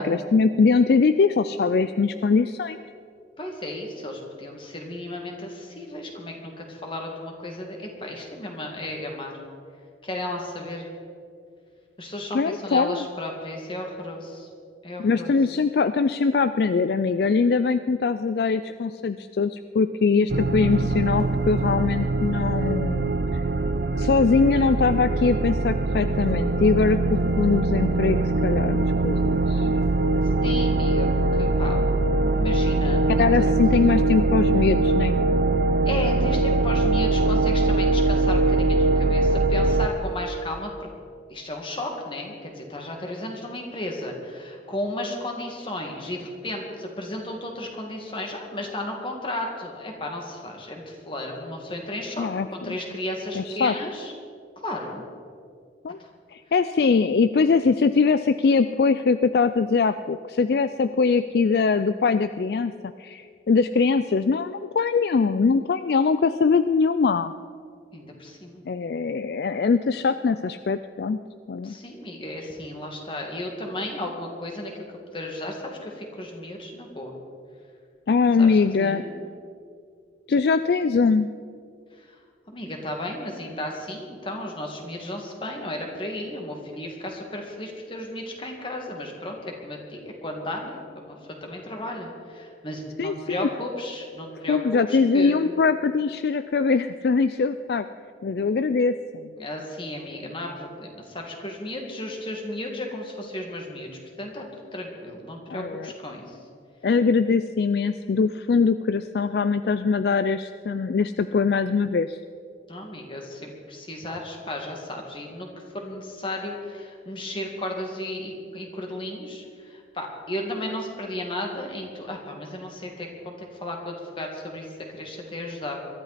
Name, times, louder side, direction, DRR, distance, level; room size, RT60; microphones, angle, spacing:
voice 1, 0.0-2.8 12.3-13.1 15.0-23.4 24.0-29.7 33.1-35.1 52.2-52.8 53.4-53.8 55.8-56.0 56.3-62.7 63.0-67.3 68.7-71.2 71.5-71.7 78.1-79.0 80.3-81.3 93.0-93.5 94.5-97.9 98.2-99.3 105.5-105.9 106.8-112.2, left 4 dB, 60° left, 12 dB, 0.4 m, -22 dB
voice 2, 3.4-9.4 10.0-10.9 12.0-14.5 14.8-15.4 30.4-31.8 32.3-33.0 33.4-33.5 35.8-40.7 41.3-54.1 54.6-55.0 56.0-56.1 67.9-68.6 71.6-77.2 78.4-78.5 78.8-79.2 81.9-82.1 82.5-95.5 99.4-103.9 104.2-104.4 104.7-106.4 112.7-115.5 115.7-125.8, left 1 dB, 30° left, 1 dB, 2.1 m, -34 dB
sound 1, 20.3-39.9, right 2 dB, 60° right, 0.6 m, -22 dB
22.0 x 13.0 x 4.2 m, 2.3 s
head